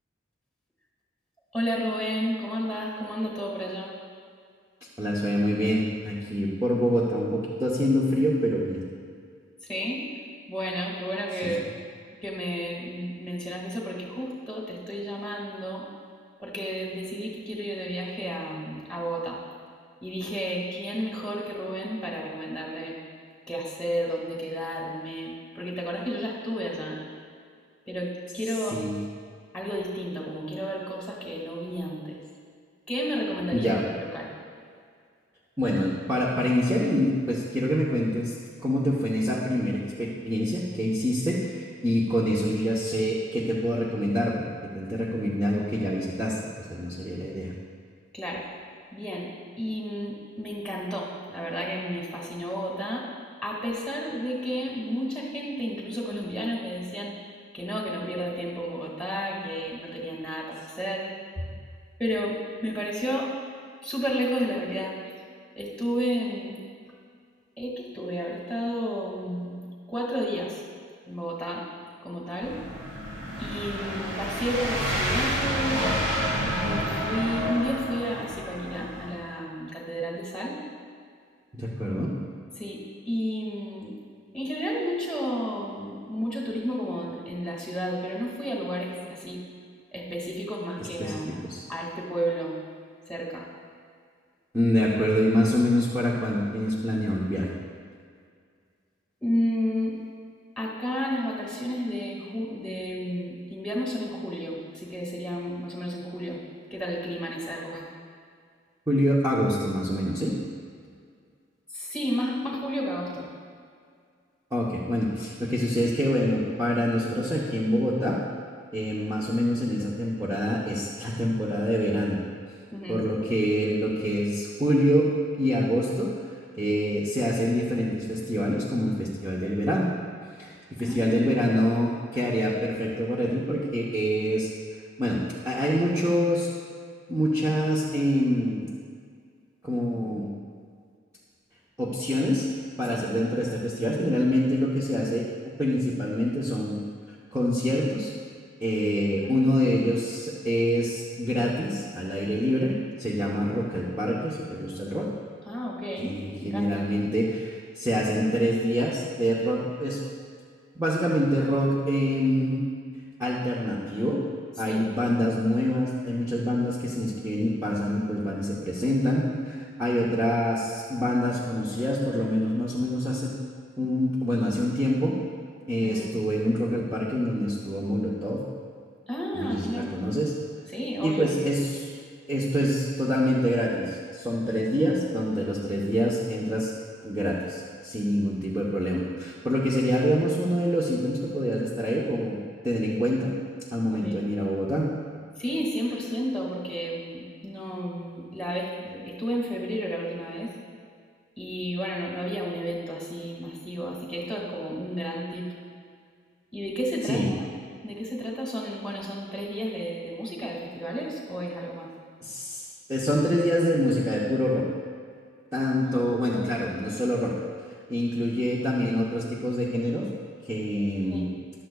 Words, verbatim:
Hola Rubén, ¿cómo andás? ¿Cómo anda todo por allá? Hola, soy muy bien. Aquí por Bogotá, un poquito haciendo frío, pero bien. ¿Sí? Bueno, qué bueno que, Sí. que me mencionas eso porque justo te estoy llamando porque decidí que quiero ir de viaje a, a Bogotá. Y dije, ¿quién mejor que Rubén para recomendarme qué hacer, dónde quedarme? Porque te acordás que yo ya estuve allá, pero quiero Sí, algo distinto, como quiero ver cosas que no vi antes. ¿Qué me recomendarías de ya. local? Bueno, para, para iniciar, y pues quiero que me cuentes cómo te fue en esa primera experiencia, qué hiciste, y con eso yo ya sé qué te puedo recomendar, porque qué tal te recomiende algo que ya visitaste, pues ahí no sería la idea. Claro, bien. Y mm, me encantó, la verdad que me fascinó Bogotá, a pesar de que mucha gente, incluso colombianos, me decían que no, que no pierda tiempo en Bogotá, que no tenían nada para hacer, pero me pareció súper lejos de la realidad. Estuve, en- eh, ¿qué estuve? Habré estado mm, cuatro días en Bogotá como tal, y mm, paseé por la ciudad. Me fui, un día fui a, a Zipaquirá, a la mm, Catedral de Sal. ¿De acuerdo? Sí, y mm, en general mucho, mucho turismo como en la ciudad, pero no fui a lugares así específicos más que a, Específicos. a este pueblo cerca. De acuerdo, y más o menos para cuándo tienes planeado el viaje. Mm, acá las vacaciones de, ju- de mm, invierno son en julio, así que sería más o menos en julio. ¿Qué tal el clima en esa época? Julio, agosto, más o menos, ¿sí? Sí, más, más julio que agosto. Ok, bueno, lo que sucede es que, bueno, para nosotros aquí en Bogotá, eh, más o menos en esa temporada es la temporada de verano, Ujú. por lo que lo que es julio y agosto eh, se hacen diferentes festivales, como el Festival del Verano. El Festival del Ah, Verano quedaría perfecto para ti porque es, bueno, ha- hay muchos, muchas, em, como opciones para sí. hacer dentro de este festival. Generalmente lo que se hace principalmente son conciertos. Eh, uno de ellos es gratis al aire libre, se llama Rock al Parque, si te gusta el rock. Ah, ok, Y me encanta. generalmente se hacen tres días de rock. Es básicamente rock em, alternativo. Hay Sí. bandas nuevas, hay muchas bandas que se inscriben y pasan y pues van y se presentan. Hay otras bandas conocidas, por lo menos más o menos hace un, bueno, hace un tiempo eh, Ujú. estuve en un Rock al Parque en donde estuvo Molotov, no Ah, sé si la mira. conoces, Sí, y obvio. pues es, esto es totalmente gratis. Son tres días, donde los tres días entras gratis, sin ningún tipo de problema. Por lo que sería, digamos, uno de los ítems que podrías extraer o tener en cuenta al Ok. momento de ir a Bogotá. Sí, cien por ciento, porque mm, no, mm, la vez, estuve en febrero la última vez y bueno, no, no había un evento así masivo, así que esto es como un gran tip. ¿Y de qué se trata? Sí. ¿De qué se trata? Son, bueno, son tres días de, de música, de festivales, o es algo más. S- Son tres días de música de puro rock. Tanto, bueno, claro, no es solo rock, incluye también otros tipos de géneros que, Sí.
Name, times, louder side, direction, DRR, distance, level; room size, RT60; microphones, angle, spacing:
voice 1, 1.5-3.9 9.7-10.1 10.5-11.7 12.2-15.9 16.4-19.4 20.0-23.0 23.5-27.0 27.9-28.8 29.5-32.2 32.9-33.7 34.1-34.3 48.1-48.4 48.9-49.3 49.6-53.1 53.4-61.1 62.0-63.3 63.8-65.1 65.6-66.6 67.6-70.6 71.1-71.7 72.0-72.6 73.4-75.9 76.6-80.6 82.6-84.0 84.3-89.4 89.9-91.4 91.7-92.6 93.1-93.4 99.2-100.0 100.6-106.4 106.7-107.8 111.7-113.3 122.7-123.0 130.8-131.5 139.9-140.2 142.9-143.1 149.2-149.5 155.5-156.9 164.7-164.9 175.8-176.1 179.1-179.9 180.7-181.4 193.9-194.3 195.4-200.5 201.4-205.5 206.5-207.4 207.8-211.9 215.8-216.0 221.1-221.3, equal, 5° left, -4 dB, 1.9 m, -32 dB
voice 2, 5.0-8.8 11.4-11.6 28.7-29.0 33.5-33.8 35.6-38.3 38.6-44.5 44.7-47.5 81.5-82.1 91.0-91.1 91.4-91.6 94.5-97.5 108.9-110.4 114.5-118.2 118.7-122.2 122.9-126.1 126.6-129.9 130.4-134.5 135.0-136.5 137.1-138.7 139.6-140.3 141.8-142.5 142.8-145.2 145.6-146.8 147.3-148.1 148.6-155.1 156.0-160.0 160.7-162.6 163.2-164.3 164.6-173.3 173.8-175.2 175.7-178.4 179.3-180.3 181.0-181.9 182.3-186.7 187.0-192.4 192.6-193.4 193.7-194.9 207.0-207.3 212.2-214.6 215.5-217.3 217.9-220.1 220.4-221.3, equal, 15° right, -7 dB, 0.9 m, -26 dB
sound 1, 72.4-79.1, equal, 75° right, 3.1 m, -29 dB
14.5 x 11.5 x 2.4 m, 2.1 s
head